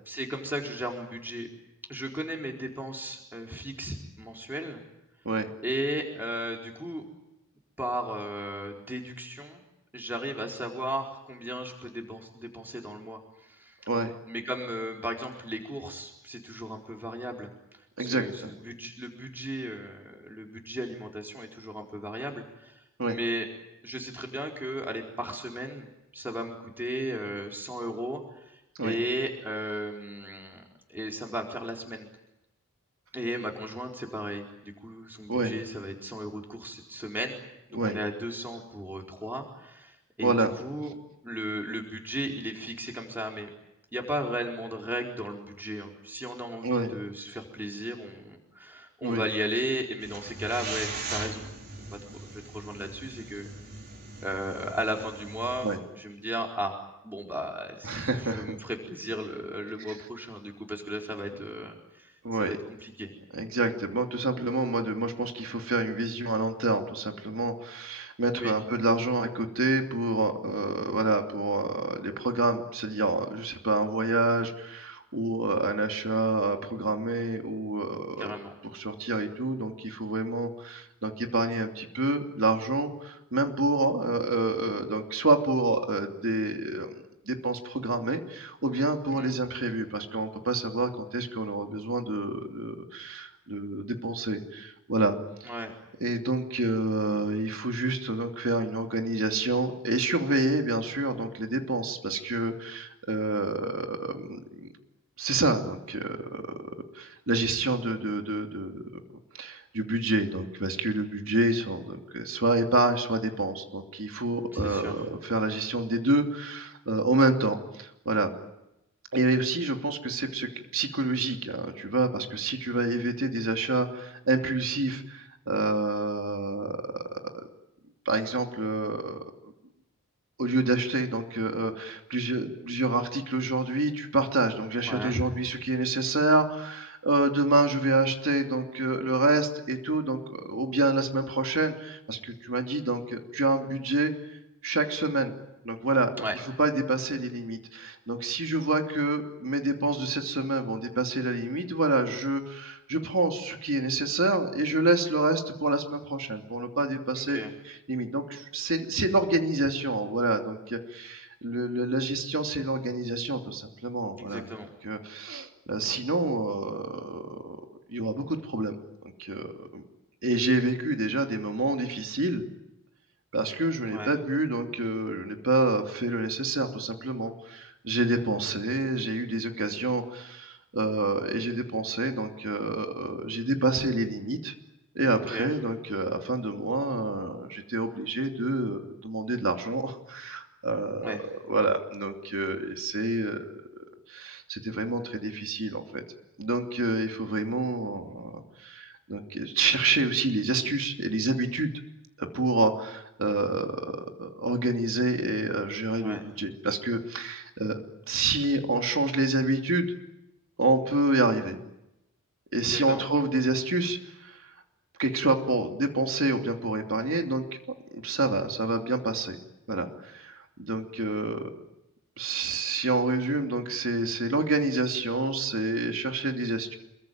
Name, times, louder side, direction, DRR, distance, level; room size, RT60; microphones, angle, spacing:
voice 1, 0.1-1.5 1.9-4.8 5.6-7.0 7.8-9.6 9.9-13.7 14.3-17.5 18.0-23.5 23.8-25.9 26.1-30.6 30.9-32.1 33.1-37.4 37.7-40.9 41.2-43.5 43.9-51.5 51.8-51.9 52.2-53.5 54.2-55.7 56.0-56.7 57.0-63.1 68.3-68.5 78.2-78.5 89.1-89.3 95.4-95.7 114.5-115.0 134.8-135.2 146.2-146.4 157.2-157.5 164.2-164.7 173.8-174.1 185.1-185.5 191.0-191.2 206.0-206.2 212.6-213.1, equal, 10° right, 1 dB, 4.5 m, -35 dB
voice 2, 18.0-18.5 23.0-23.2 28.8-29.0 35.3-35.6 37.7-38.0 40.2-40.5 46.6-46.9 49.0-49.3 55.6-55.8 57.8-58.6 59.9-60.0 62.2-62.6 63.3-78.3 78.7-95.5 96.0-104.7 105.2-106.5 106.9-108.8 109.3-118.3 119.1-126.8 127.1-127.5 128.0-129.2 130.4-144.1 144.6-145.3 145.6-146.3 146.6-157.4 157.9-164.5 164.8-167.6 167.9-168.8 169.2-169.8 170.2-172.4 173.3-184.5 184.9-193.5 194.1-196.0 196.4-201.7 202.2-207.8 208.1-209.9 210.6-211.6 212.5-214.4 215.0-217.4 217.9-219.4 219.7-221.5 222.2-226.8, right 2 dB, 70° right, 4 dB, 3.0 m, -28 dB
sound 1, 50.0-55.8, right 3 dB, 45° right, 5.3 m, -40 dB
27.5 x 22.5 x 9.3 m, 0.88 s
head